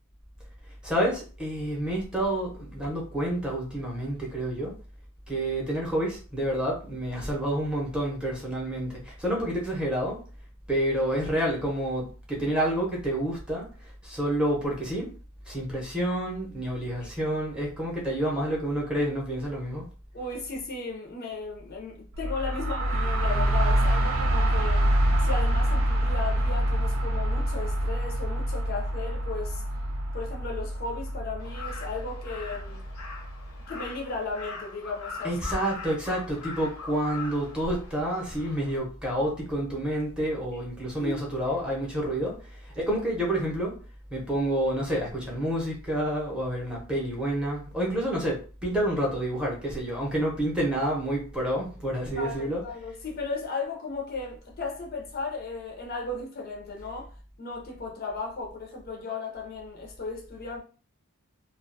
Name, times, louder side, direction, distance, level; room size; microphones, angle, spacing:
voice 1, 0.8-4.7 5.3-10.2 10.7-15.1 15.5-19.9 35.2-43.7 44.1-52.6, right 1 dB, 5° right, 0.7 m, -29 dB
voice 2, 20.1-24.9 25.2-29.6 30.1-32.8 33.7-35.4 40.5-40.6 41.0-41.2 52.2-57.1 57.4-60.6, left 3 dB, 45° left, 0.5 m, -35 dB
sound 1, 22.1-33.8, right 1 dB, 65° right, 0.4 m, -26 dB
Crow, 31.4-38.8, left 4 dB, 90° left, 0.7 m, -42 dB
2.3 x 2.2 x 2.5 m
head